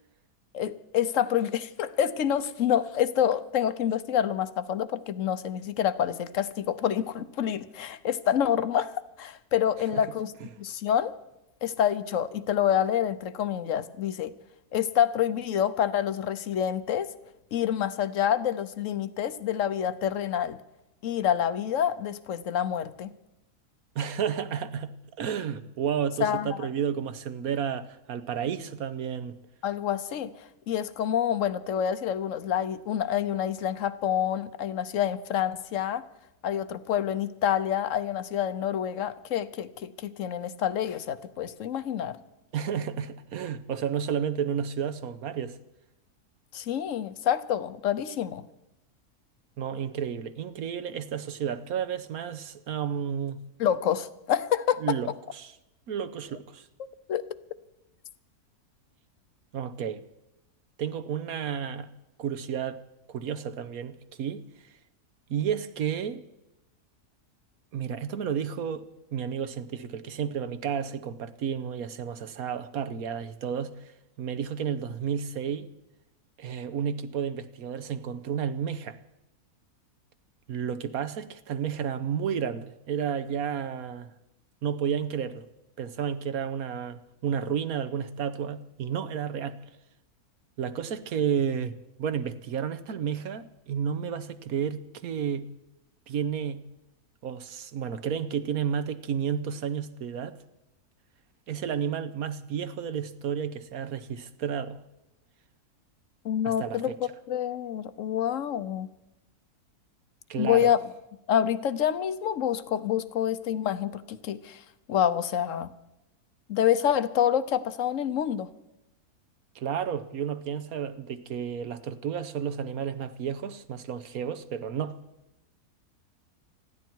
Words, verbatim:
Eh, Está prohibido. Es que no, no, esto tengo que investigarlo más a fondo porque no sé ni siquiera cuál es el castigo por incumplir esta norma, pero en la Constitución está dicho, y te lo voy a leer entre comillas, dice, está prohibido para los residentes ir más allá de los límites de la vida terrenal, ir a la vida después de la muerte. Wow, O entonces está sea, prohibido como ascender a- al paraíso también. algo así. Y es como, bueno, te voy a decir algunos. La i- una- hay una isla en Japón, hay una ciudad en Francia, hay otro pueblo en Italia, hay una ciudad en Noruega que, que, que, que tienen esta ley. O sea, te puedes tú imaginar. O sea, no solamente en una ciudad, son varias. Sí, exacto, rarísimo. No, increíble, increíble esta sociedad, cada vez más am, Locos. locos, locos, locos. Ok, tengo una curiosidad curiosa también aquí, y es que, mira, esto me lo dijo mi amigo científico, el que siempre va a mi casa y compartimos y hacemos asados, parrilladas y todos, me dijo que en el dos mil seis eh, un equipo de investigadores encontró una almeja. Lo que pasa es que esta almeja era muy grande, era ya... no podían creerlo, pensaban que era una, una ruina de alguna estatua y no, era real. La cosa es que, bueno, investigaron esta almeja y no me vas a creer que tiene, o s- bueno, creen que tiene más de quinientos años de edad. Es el animal más viejo de la historia que se ha registrado hasta No la te lo fecha. puedo creer. Wow. Voy Claro. a, ahorita ya mismo busco, busco esta imagen porque que, wow, o sea, debes saber todo lo que ha pasado en el mundo. Claro, y uno piensa de que las tortugas son los animales más viejos, más longevos, pero no.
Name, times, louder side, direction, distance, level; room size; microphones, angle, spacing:
voice 1, 0.5-8.9 9.2-10.3 10.6-11.1 11.6-14.3 14.7-17.1 17.5-20.6 21.0-23.1 26.2-26.6 29.6-36.0 36.4-42.2 46.5-48.4 53.6-54.8 57.1-57.2 106.2-106.9 107.3-108.9 110.3-110.8 111.3-114.6 114.9-115.7 116.5-118.5, left 9 dB, 60° left, 1.0 m, -27 dB
voice 2, 23.9-24.9 25.2-29.4 42.5-45.6 49.6-53.4 54.8-55.5 55.9-56.7 59.5-60.0 60.8-61.9 62.2-64.4 65.3-66.3 67.7-73.9 74.2-75.7 76.4-79.0 80.5-84.1 84.6-85.4 85.8-89.6 90.6-95.5 96.1-96.6 97.2-100.4 101.5-104.8 106.4-106.9 110.3-110.7 119.5-125.0, right 8 dB, 70° right, 1.3 m, -31 dB
28.5 x 10.5 x 4.6 m
omnidirectional pair, 1.6 m